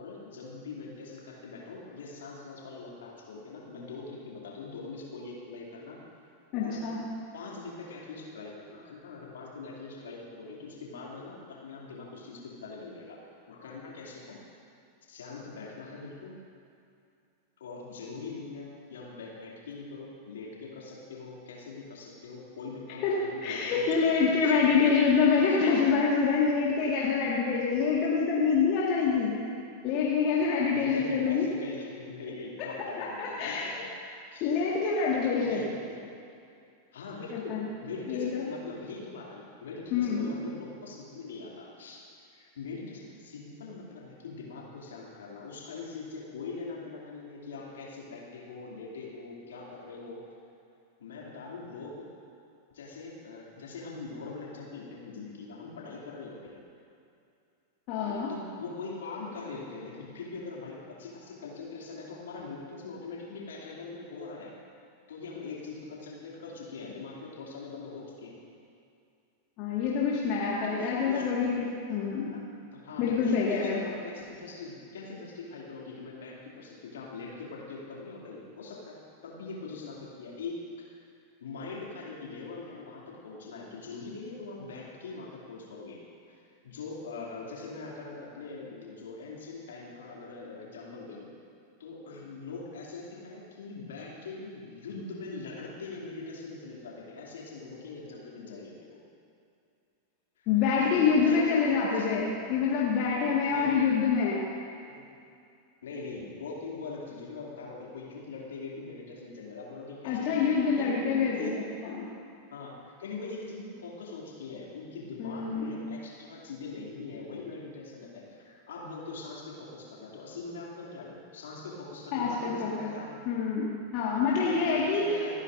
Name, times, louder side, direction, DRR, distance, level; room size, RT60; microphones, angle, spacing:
voice 1, 0.0-6.0 6.6-6.8 7.3-13.2 13.5-14.4 15.1-16.4 17.6-25.0 25.5-25.6 30.7-34.5 35.4-36.1 36.9-42.0 42.3-50.2 51.0-52.1 52.7-56.6 58.3-64.5 65.1-68.4 70.6-71.3 72.2-72.4 72.7-81.1 81.4-86.0 86.6-91.3 91.8-98.9 100.4-100.5 100.8-102.1 103.5-103.8 104.9-105.0 105.8-111.6 112.5-123.3 124.2-125.4, left 4 dB, 60° left, -3 dB, 2.6 m, -42 dB
voice 2, 6.5-7.0 23.0-29.3 29.8-31.5 32.6-32.7 33.0-33.7 34.4-35.6 37.3-37.6 38.1-38.4 39.9-40.3 57.9-58.3 69.6-72.4 73.0-73.8 100.5-104.5 110.0-112.1 115.2-115.8 122.1-122.9 123.3-125.4, left 5 dB, 40° left, -4 dB, 1.8 m, -26 dB
28.0 x 9.6 x 2.6 m, 2.5 s
figure-of-eight pair, 90°, 0 cm